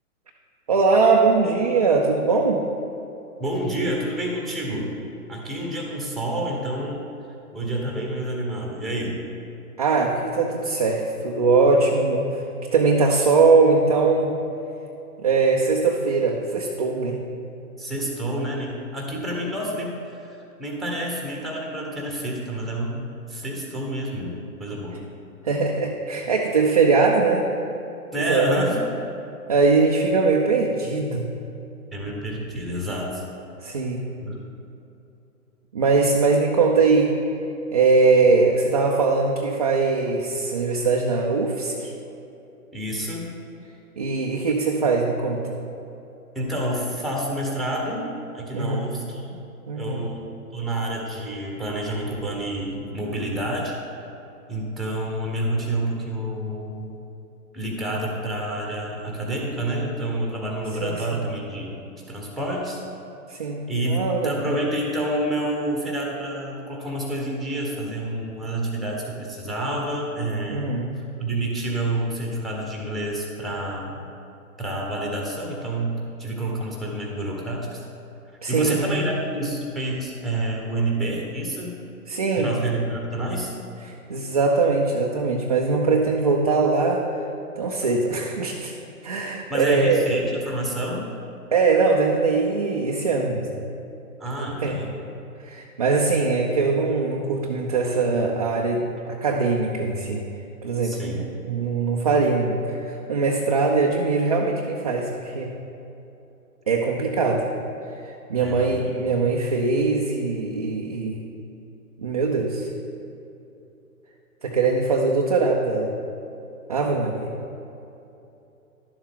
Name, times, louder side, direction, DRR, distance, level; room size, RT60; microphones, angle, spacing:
voice 1, 0.7-2.7 9.8-12.4 12.7-14.3 15.2-17.2 25.4-27.5 28.2-28.7 29.5-31.3 33.6-34.1 35.7-37.1 37.7-41.9 44.0-45.6 48.5-48.9 49.7-50.1 60.8-61.2 63.3-64.3 70.5-70.9 78.4-79.1 82.1-82.5 83.9-87.1 87.6-88.7 89.0-90.1 91.5-93.5 94.6-94.8 95.4-100.2 100.6-105.5 106.7-107.4 108.0-111.2 112.0-112.7 114.4-115.9 116.7-117.3, right 4 dB, 30° right, 0 dB, 0.3 m, -21 dB
voice 2, 3.4-4.9 5.3-7.0 7.5-9.2 17.8-25.0 28.1-28.8 31.9-33.2 34.2-34.4 42.7-43.3 46.3-49.4 49.7-53.7 54.5-57.0 57.5-61.8 62.1-62.8 63.7-70.7 71.2-74.0 74.6-77.8 78.5-81.8 82.4-83.5 89.5-91.1 94.2-94.9 100.8-101.3 108.4-108.9, right 1 dB, ahead, -1 dB, 0.9 m, -28 dB
11.5 x 7.2 x 3.7 m, 2.9 s
hypercardioid pair, 130°, 45 cm